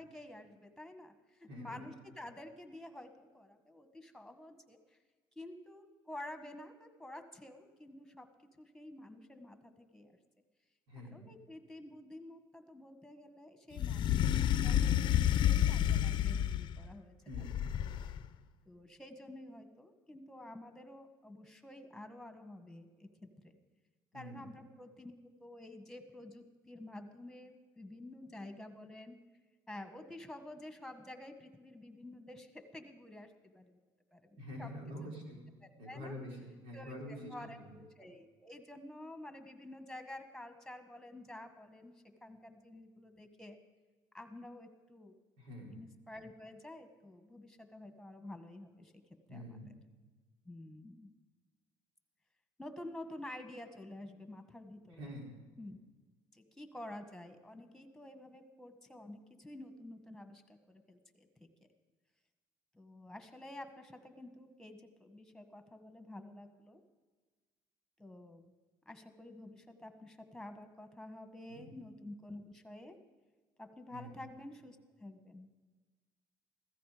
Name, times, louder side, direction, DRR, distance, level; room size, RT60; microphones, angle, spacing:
voice 1, 0.0-4.8 5.3-8.3 8.6-10.2 11.1-17.5 18.7-23.5 24.1-25.1 25.4-29.2 29.7-33.8 34.1-34.7 35.0-35.1 35.6-36.1 36.7-41.9 42.2-43.6 44.1-45.2 45.7-48.9 49.3-49.6 50.4-51.1 52.6-55.1 55.6-55.8 56.3-61.5 62.7-66.8 68.0-68.5 68.8-73.0 73.6-75.5, left 1 dB, 5° left, 7 dB, 1.6 m, -50 dB
voice 2, 1.5-1.8 10.9-11.2 17.2-17.6 24.1-24.4 34.4-35.4 35.8-37.7 45.4-45.7 49.3-49.7 55.0-55.3 71.5-71.7 73.9-74.1, equal, 85° right, -1 dB, 4.3 m, -46 dB
sound 1, 13.8-16.8 17.3-18.2, left 11 dB, 60° left, 0.6 m, -30 dB
15.5 x 13.5 x 5.1 m, 1.3 s
cardioid pair, 105°, 9 cm